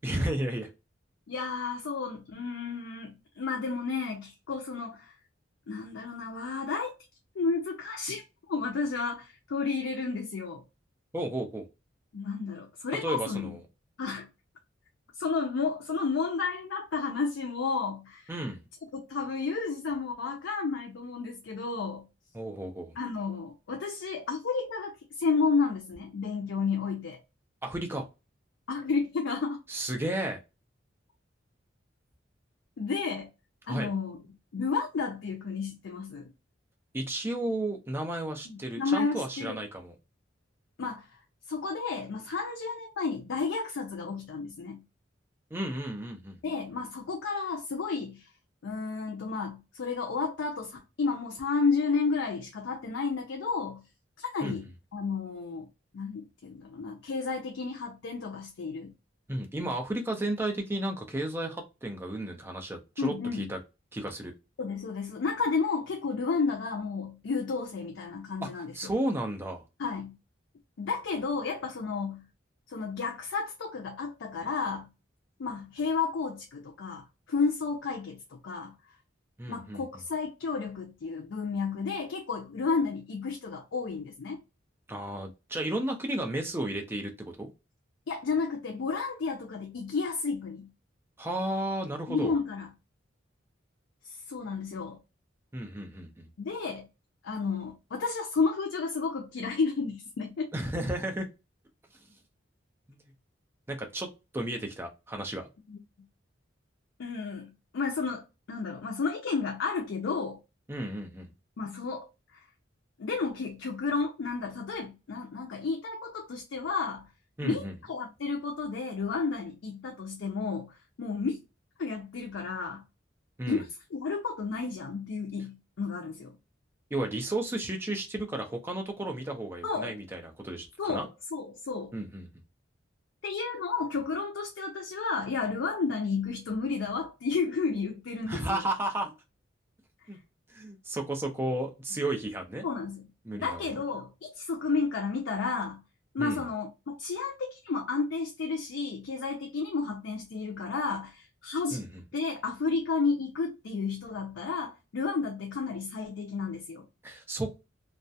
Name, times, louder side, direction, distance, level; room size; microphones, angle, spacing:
voice 1, 0.0-0.7 11.1-11.7 13.0-13.6 18.3-18.6 22.3-23.0 27.6-28.1 29.7-30.4 33.7-33.9 36.9-39.9 45.5-46.4 54.4-54.6 59.3-63.6 63.9-64.3 68.4-69.6 79.4-79.8 84.9-87.5 91.2-92.3 95.5-96.3 100.5-101.3 102.9-103.0 103.7-104.1 104.3-105.5 110.7-111.3 117.4-117.7 123.4-123.6 126.9-131.1 131.9-132.3 138.3-139.1 140.1-140.2 140.5-142.7 143.2-143.6 146.2-146.5 151.7-152.0 157.0-157.5, right 1 dB, 10° right, 0.4 m, -33 dB
voice 2, 1.3-5.1 5.7-6.9 7.4-10.6 12.1-13.5 14.0-14.3 15.2-18.3 18.9-22.1 23.0-27.2 28.7-29.6 32.8-33.3 33.7-34.2 34.5-36.3 38.5-39.6 40.8-41.1 41.5-44.8 46.4-48.3 48.6-53.8 54.2-55.7 55.9-58.9 63.0-63.5 64.6-68.7 69.8-70.2 70.8-72.3 72.7-74.9 75.4-78.7 79.5-84.4 88.1-90.7 92.1-92.7 94.0-95.0 96.4-96.9 97.2-100.5 105.7-105.8 107.0-110.4 111.6-112.1 113.0-117.1 117.4-120.7 121.0-121.4 121.8-122.8 123.5-126.3 129.6-130.0 130.8-131.9 133.2-138.6 142.6-143.1 143.3-145.8 146.1-151.8 152.1-156.9, left 4 dB, 80° left, 0.4 m, -32 dB
2.3 x 2.0 x 2.6 m
head